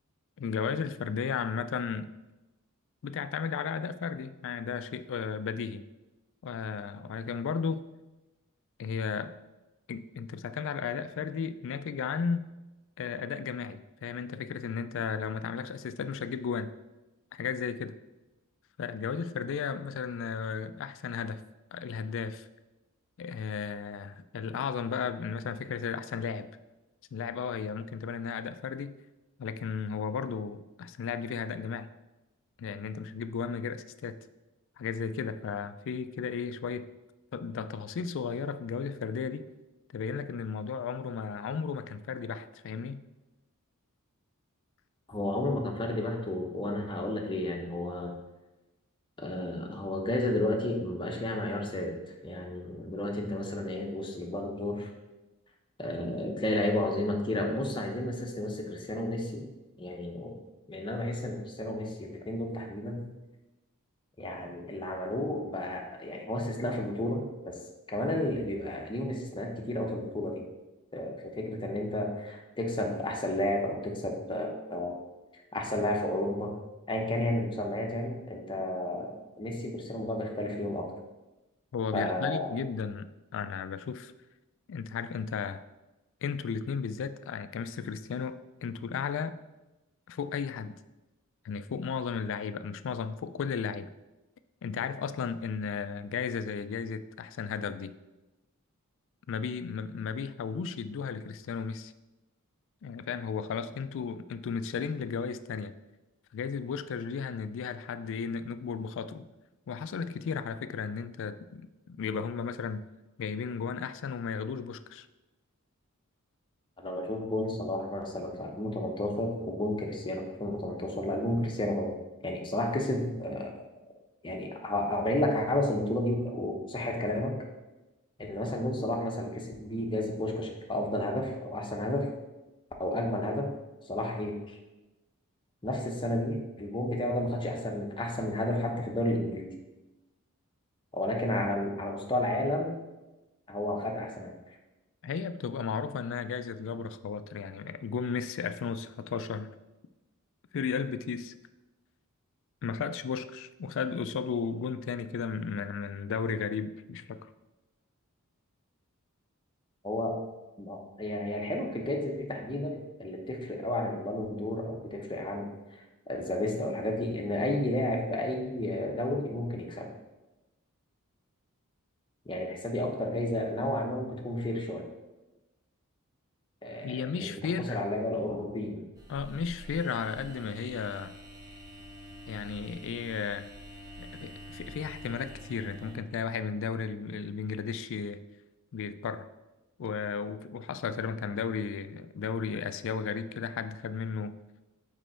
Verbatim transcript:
الجوائز الفردية عامة بتعتمد على أداء فردي، يعني ده شيء آه، بديهي. آه، ولكن برضو هي أنت بتعتمد على أداء فردي ناتج عن آه، أداء جماعي. فاهم أنت فكرة إن أنت لو ما تعملكش أسيستات مش هتجيب جوان، حاجات زي كده. فالجوائز الفردية مثلا آه، أحسن هدف، الهداف، آه الأعظم بقى من مثلا فكرة أحسن لاعب. أحسن لاعب أه هي ممكن تبان إنها أداء فردي، ولكن هو برضو أحسن لاعب دي فيها أداء جماعي، لأن أنت مش هتجيب جوان من غير أسيستات، حاجات زي كده. ففي كده إيه شوية ده تفاصيل صغيرة في الجوائز الفردية دي تبين لك إن الموضوع عمره ما عمره ما كان فردي بحت. فاهمني؟ هو عمره ما كان فردي بحت، و- وانا هقول لك ليه. يعني هو آه هو الجائزه دلوقتي مبقاش ليها معيار ثابت. يعني دلوقتي انت مثلا ايه، بص للبالون دور، آه تلاقي لعيبه عظيمه كتيره. بص، عايزين نسيس بس كريستيانو وميسي. يعني لان انا بحس ان كريستيانو وميسي الاثنين دول تحديدا، يعني اللي عملوه بقى، يعني هو استثناء في البطوله، بس كمان اللي بيبقى ليهم استثناءات كتير قوي في البطوله دي. آه، في فكره ان انت تكسب احسن لاعب، او تكسب آه، احسن لاعب في اوروبا، ايا كان يعني المسميات. يعني انت ميسي وكريستيانو الموضوع بيختلف فيهم اكتر. هو ف بيختلف جدا. أنا بشوف، أنت عارف أنت، أنتوا الاتنين بالذات يعني كميسي وكريستيانو أنتوا الأعلى فوق أي حد، يعني فوق معظم اللعيبة، مش معظم، فوق كل اللعيبة. انت عارف اصلا ان جايزة زي جايزة احسن هدف دي ما بي ما ما بيحاولوش يدوها لكريستيانو وميسي. يعني فاهم، هو خلاص انتوا انتوا متشالين لجوائز تانية، فجايزة بوشكاش دي هنديها لحد ايه نكبر بخاطره. وحصلت كتير على فكرة ان انت بيبقى هما مثلا جايبين جوان احسن وما ياخدوش بوشكاش. انا بشوف جون صلاح مثلا في ألفين وتمنتاشر وجون كريستيانو في ألفين وتمنتاشر، لا جون كريستيانو طبعا. يعني صلاح كسب. آه، يعني ه- هبين لك عبث البطوله دي وصحه كلامك. ان مثلا جون صلاح مثلا كسب بيه جائزه بوشكاش في افضل هدف او احسن هدف او اجمل هدف. صلاح ايه، نفس السنه دي الجون بتاعه ده ما خدش احسن احسن من هدف حتى في الدوري الانجليزي، ولكن على على مستوى العالم هو خد احسن هدف. هي بتبقى معروفة انها جايزة جبر خواطر. يعني جون ميسي ألفين وتسعتاشر في ريال بيتيس ما خدش بوشكش، وخد قصاده جون تاني كده من من دوري غريب مش فاكره. هو ما- يعني الحلو في الجائزه دي تحديدا اللي بتفرق قوي عن البالون دور، او بتفرق عن ذا بيست او الحاجات دي، ان اي لاعب في اي دوري ممكن يكسبها. يعني بحسها دي اكتر جايزه نوعا ما ممكن تكون فير شويه. هي آه، مش مش بتقتصر على فير. اللعيبه الاوروبيين. اه مش فير على قد ما هي يعني ايه، في- فيها احتمالات كتير. انت ممكن تلاقي واحد من الدوري ال- البنجلاديشي بيتقرر، و- وحصل تقريبا كان دوري دوري آسيوي غريب كده حد خد منه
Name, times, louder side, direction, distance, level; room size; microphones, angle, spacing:
voice 1, 0.4-2.1 3.0-5.8 6.4-7.8 8.8-9.3 9.9-12.4 13.0-16.7 17.3-18.0 18.8-21.4 21.7-22.5 23.2-26.5 27.1-28.9 29.4-31.9 32.6-34.2 34.8-36.9 37.3-39.5 39.9-43.0 81.7-84.1 84.7-85.6 86.2-89.4 90.1-90.8 91.4-93.9 94.6-97.9 99.3-101.9 102.8-105.7 106.3-109.3 109.7-112.8 113.2-115.1 145.0-149.5 150.5-151.3 152.6-157.3 176.8-177.8 179.1-181.1 182.3-183.5 184.0-188.2 188.7-189.3 189.8-194.3, left 6 dB, 60° left, 0.3 m, -34 dB
voice 2, 45.1-48.1 49.2-51.9 52.2-54.9 55.8-59.4 59.8-60.3 60.7-63.0 64.2-67.6 67.9-70.4 70.9-75.0 75.5-76.6 76.9-80.9 81.9-82.5 116.8-121.9 122.2-123.6 124.2-127.4 128.2-132.1 132.8-133.5 133.9-134.4 135.6-139.5 140.9-142.8 143.5-144.3 159.8-160.2 160.6-169.9 172.3-174.9 176.6-177.3 177.6-178.8, left 1 dB, 20° left, 0.8 m, -32 dB
sound 1, 179.0-186.0, equal, 15° right, 0.7 m, -47 dB
5.1 x 4.4 x 4.4 m
head